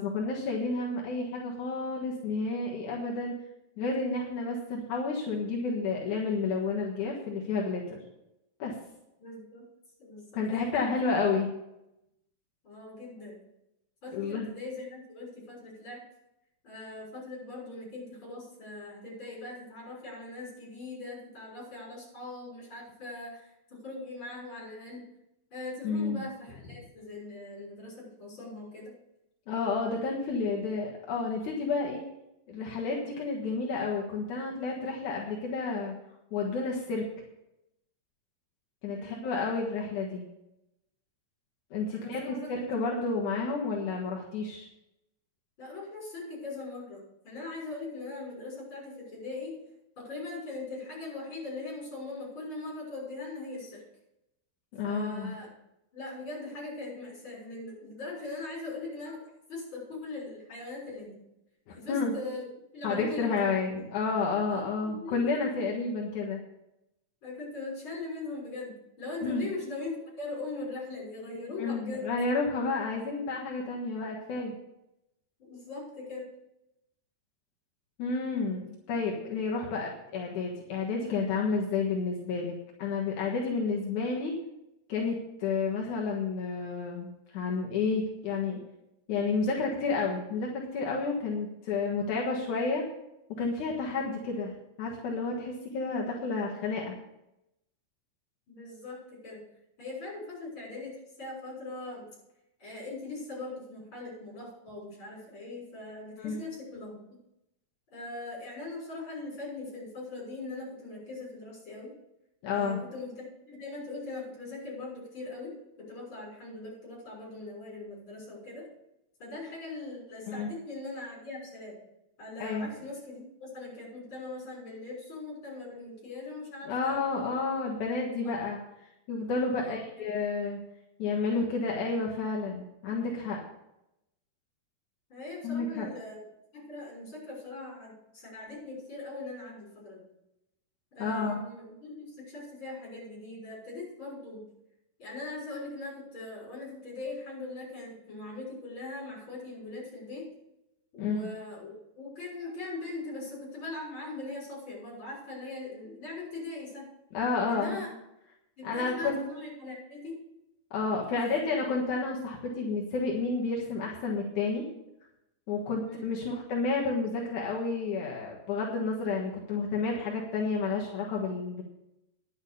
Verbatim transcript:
ما كناش شايلين هَم أي حاجة خالص نهائي أبدًا، غير إن إحنا بس نحوّش ونجيب ال الأقلام الملونة الجاف اللي فيها glitter بس. كانت بالضبط. ريحتها حلوة أوي. آه جدًا. فترة والله. الابتدائي زي ما أنتِ قُلتِ فترة لعب، آآ فترة برضه إنِّك أنتِ خلاص هتبدئي بقى تتعرّفي على ناس جديدة، تتعرّفي على أصحاب، مش عارفة تخرجي معاهم على الأقل، آآ تخرجوا إمم. بقى في رحلات زي ال المدرسة بتنظّمها وكده. آه، آه، ده كان في ال ده آه، نبتدي بقى إيه، الرحلات دي كانت جميلة أوي، كنت أنا طلعت رحلة قبل كده ودّونا السيرك. كانت حلوة أوي الرحلة دي. أنتِ أنا طلعتِ الصراحة رُحت السيرك برضه معاهم والّا ما رُحتيش؟ لأ، رُحنا السيرك كذا مرّة، يعني أنا عايزة أقول لِك إن أنا المدرسة بتاعتي في ابتدائي تقريبًا كانت الحاجة الوحيدة اللي هي مصممة كل مرّة توديها لنا هي السيرك. ف آه. لأ بجد حاجة كانت مأساة، لإن لدرجة إن أنا عايزة أقول لِك إن أنا حفظت كل الحيوانات اللي هناك، حفظت كل العلوم حديقة اللي بتروح الحيوان، آه، آه، آه آه، كل كلّنا تقريبًا كده. أنا كنت باتشل منهم بجد، اللي هو أنتم إمم. ليه مش ناويين تغيّروا أم الرحلة دي، غيّروها إمم، بجد. غيّروها بقى، عايزين بقى حاجة تانية بقى كفاية. بالضبط كده. إمم، طيب نروح بقى إعدادي، إعدادي كانت عاملة إزاي بالنسبة لِك؟ أنا ب إعدادي بالنسبة لي كانت مثلًا عن إيه، يعني يعني مذاكرة كتير أوي، مذاكرة كتير أوي وكانت مُتعبة شوية، وكان فيها تحدي كده، عارفة اللي هو تحسّي كده داخلة خناقة. بالضبط كده. هي فعلًا فترة إعدادي تحسّيها فترة آآ أنتِ لسه برضه في مرحلة مراهقة ومش عارفة إيه، إمم. فبتحسّي نَفْسِك ملخبطة. آآ يعني أنا بصراحة اللي فادني في الفترة دي إن أنا كنت مركّزة في دراستي أوي، آآ آه. كنت مهتمة زي ما أنتِ قُلتِ أنا كنت باذاكر برضه كتير أوي، كنت باطلع الحمد لله كنت باطلع برضه من أوائل المدرسة وكده، فده الحاجة اللي إمم. ساعدتني إن أنا أعدّيها بسلام، على أيوه. عكس ناس كتير مثلًا كانت مهتمة مثلًا باللبس ومهتمة بالمكياج ومش عارفة آه، آه، البنات دي بقى يفضلوا بقى بالضبط كده. ي يعملوا كده، أيوه فعلًا، عندِك حق. فهي عندِك بصراحة حق. المذاكرة المذاكرة بصراحة ساعدتني كتير أوي إن أنا أعدّي الفترة دي. آه. آمم، برضه استكشفت فيها حاجات جديدة، ابتديت برضه يعني أنا عايزة أقول لِك إن أنا كنت وأنا في ابتدائي الحمد لله كانت معاملتي كلّها مع اخواتي الولاد في البيت، و إمم. وكان كام بنت بس كنت بالعب معاهم بنيّة صافية برضه، عارفة اللي هي ال لعب ابتدائي سهل، آه، آه، آه. إنما تبدئي أنا بقى كنت تطلعي على إعدادي آه، في آآ إعدادي أنا كنت أنا وصاحبتي بنتسابق مين بيرسم أحسن من التاني، وكنت إمم، مش مهتمية بالمذاكرة أوي بغض النظر يعني كنت مهتمية بحاجات تانية ما لهاش علاقة بال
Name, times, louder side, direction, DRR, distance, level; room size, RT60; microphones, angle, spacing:
voice 1, 0.0-3.3 3.8-8.0 8.6-8.7 10.3-11.5 14.1-14.5 25.8-26.2 29.5-32.0 32.5-35.9 36.3-37.1 38.8-40.2 41.7-42.2 42.5-44.7 54.7-55.3 61.7-62.1 62.8-66.4 69.2-69.5 71.6-74.5 78.0-82.5 82.8-84.3 84.9-88.6 89.1-92.9 93.4-94.5 94.8-97.0 106.2-106.4 112.4-112.8 120.3-120.5 122.4-122.7 126.7-128.6 129.1-130.6 131.0-133.4 135.4-135.9 141.0-141.4 151.0-151.2 157.1-157.8 158.6-159.2 160.7-164.7 165.5-171.6, left 4 dB, 60° left, -3 dB, 2.1 m, -30 dB
voice 2, 9.2-9.7 10.0-11.0 12.6-13.4 14.0-16.0 16.6-25.1 25.5-28.9 38.9-39.3 41.9-42.5 45.6-49.6 50.0-53.8 54.8-55.5 55.9-59.2 59.5-61.2 61.8-62.4 62.7-63.5 64.5-65.3 67.2-72.1 75.4-76.3 98.5-99.4 99.8-102.1 102.6-107.2 107.9-111.9 112.5-118.7 119.2-121.8 122.2-127.0 127.7-127.8 128.2-128.3 129.6-129.8 135.1-136.3 136.5-140.0 140.9-144.4 145.0-150.3 150.9-156.9 157.5-157.9 158.6-160.2 161.2-161.4 165.8-166.1, left 2 dB, 25° left, -4 dB, 6.7 m, -41 dB
10.5 x 8.3 x 6.9 m, 0.86 s
omnidirectional pair, 5.5 m